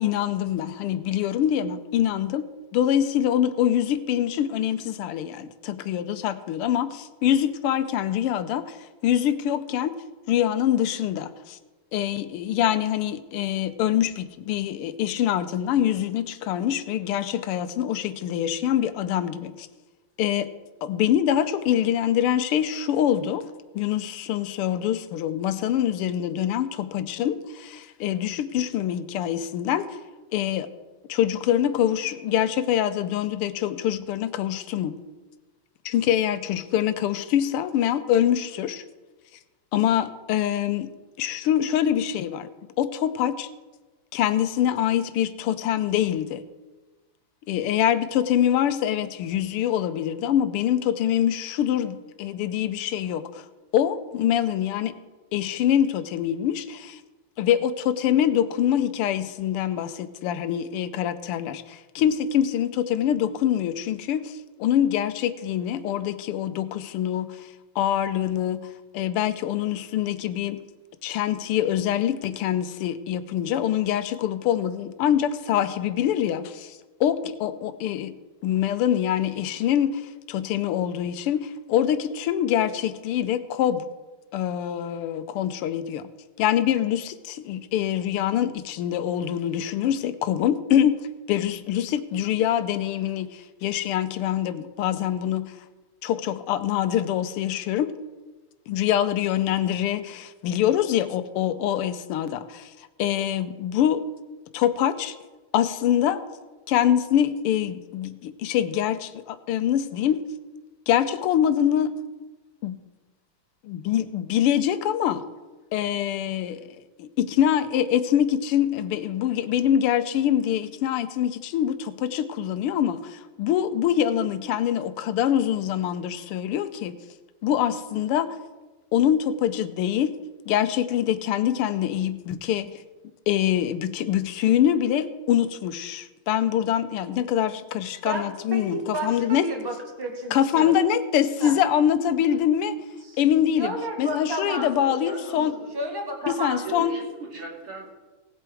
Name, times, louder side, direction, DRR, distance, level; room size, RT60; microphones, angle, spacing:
voice 1, 0.0-2.4 2.7-8.8 9.0-10.0 10.3-11.6 11.9-19.7 20.2-20.5 20.8-23.5 23.7-30.0 30.3-30.7 31.1-35.0 35.8-38.8 39.7-40.9 41.2-42.5 42.8-43.5 44.1-46.4 47.5-53.4 53.7-54.9 55.3-57.0 57.4-67.5 67.8-70.6 71.0-78.1 78.4-83.9 84.3-86.1 86.4-91.0 91.3-95.6 96.0-97.9 98.7-102.7 103.0-104.0 104.5-105.2 105.5-106.2 106.7-110.2 110.9-112.0 112.6-112.8 113.6-115.2 115.7-116.6 117.0-127.0 127.4-128.4 128.9-130.1 130.5-132.7 133.3-139.5 140.3-142.8 143.2-143.7 144.0-145.6 146.3-146.9, left 10 dB, 85° left, 12 dB, 1.6 m, -24 dB
voice 2, 138.0-140.7 141.4-141.6 143.0-143.2 143.6-145.2 145.7-147.0, right 1 dB, 10° right, 2 dB, 1.6 m, -32 dB
voice 3, 144.4-145.7 146.5-148.0, right 3 dB, 70° right, -3 dB, 3.9 m, -38 dB
18.0 x 7.7 x 4.8 m, 1.2 s
omnidirectional pair, 2.4 m